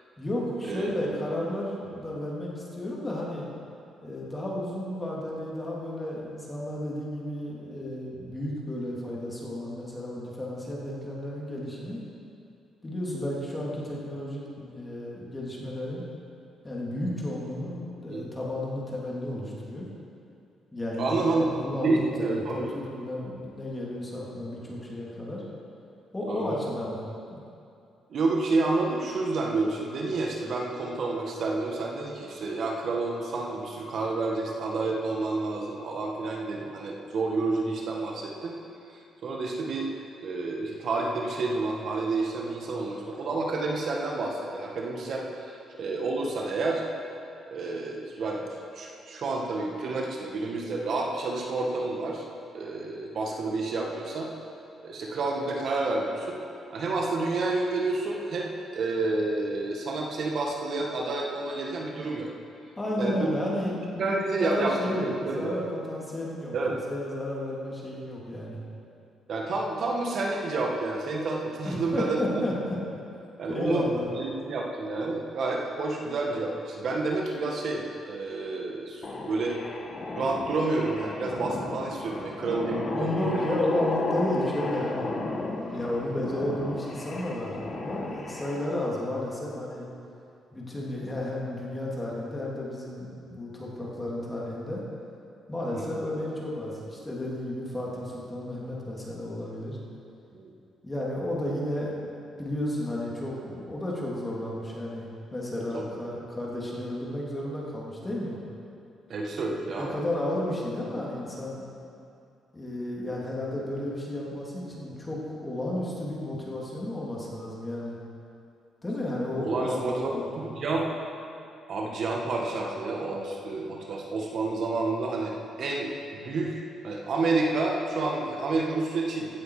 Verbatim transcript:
Yok, şöyle kararlar da vermek istiyorum da hani e, daha uzun vadeli, daha böyle sana dediğin gibi e, büyük böyle faydası olan mesela bu diferansiyel denklemlerin gelişimi, biliyorsun belki şu anki teknolojik e, gelişmelerin yani büyük çoğunluğunun e, tabanını, temelini oluşturuyor. Yani Anladım, anladım. Allah'ın Bir, evet, literatür pardon. bilmem ne geliyorsa aklına birçok şeye kadar. O, o Tamam. açıdan baktım. Yok, şeyi anladım, şu yüzden diyorum şimdi. Dedin ya işte ben komutan olmak isterdim. Sen dedin ki işte ya kral olursan bir sürü karar vereceksin, adaletli olman lazım falan filan dedin. Hani zor yorucu bir işten bahsettin. Sonra da işte bir e, işte tarihte bir şey bulan, tarihi değiştiren bir insan olmuşsun. O da ama akademisyenden bahsettin. Akademisyen e, olursan eğer e, ben şu, şu an tabii tırnak içinde günümüzde rahat bir çalışma ortamım var. E, baskılı bir iş yapmıyorsam. İşte kral gibi de karar vermiyorsun. Yani hem aslında dünyaya yöneliyorsun hem e, sana seni baskılayan, adaletli olman gereken bir durum yok. Aynen Yani öyle. bu Hani ben bize yap, zarar şeyi yaptığım yok. Zarar potansiyelin yok. evet. Kimseye zarar verme şeyin yok yani. Yani tam tam bir senlik bir cevap yani. Seni tan tanıdığım kadarıyla yani onun Eyvallah. gerektiğini yaptım yani. Gayet hoş, güzel bir cevap. İşte ben demek ki biraz şey e, böyle rahat duramıyorum yani. Biraz baskı falan istiyorum. Yani. Kral gibi gibi olmak. Yok ya, o anlamda değil. Şöyle ya, onu becerebilmiş insanlar var. Ama sayıları az maalesef. Hani bütün dünya, hem dünya tarihinde hem de bizim bu toprakların tarihinde maalesef örneği çok az. İşte dediği gibi Fatih Sultan Mehmet mesela olabilir. Yani o da yine biliyorsun hani çok, o da çok zorlanmış yani. Mesela Tabii. ka- kardeşini öldürmek zorunda kalmış değil mi? Hepsi öyle Ne ya. kadar ağır bir şey değil mi? Hani insan e, yani herhalde böyle bir şey yapması için çok olağanüstü bir motivasyonu olması lazım yani. Değil mi? Yani o Olağanüstü motivasyon. Cihan, abi Cihan Padişah'ı ya olağanüstü motivasyon. Osmanlı zamanında hani en büyük hani Amerika şu an Amerika, Rusya, Çin.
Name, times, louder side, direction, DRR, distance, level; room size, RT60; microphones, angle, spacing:
voice 1, 0.2-3.5 4.0-12.0 12.8-16.0 16.6-19.9 20.7-25.4 26.1-27.0 27.3-27.4 62.8-68.6 71.6-72.8 73.5-74.1 82.9-85.1 85.7-89.9 90.5-94.8 95.5-99.8 100.8-108.4 109.8-111.7 112.5-118.0 118.8-120.3, left 1 dB, 20° left, -4 dB, 3.1 m, -32 dB
voice 2, 21.0-21.5 21.8-22.7 26.3-26.6 28.1-38.5 39.2-39.9 40.2-46.8 47.5-52.2 52.5-54.3 54.8-56.4 56.7-62.3 63.0-63.3 64.0-64.7 65.0-65.5 66.5-66.7 69.3-72.4 73.4-73.9 74.1-79.6 80.1-83.4 95.6-95.9 100.3-100.5 105.7-105.8 109.1-110.0 119.4-121.0 121.7-125.3 125.6-129.3, right 3 dB, 60° right, 0 dB, 1.6 m, -29 dB
sound 1, 79.0-88.9, left 2 dB, 40° left, 1.5 m, -34 dB
15.5 x 8.0 x 4.9 m, 2.6 s
cardioid pair, 90°, 0 cm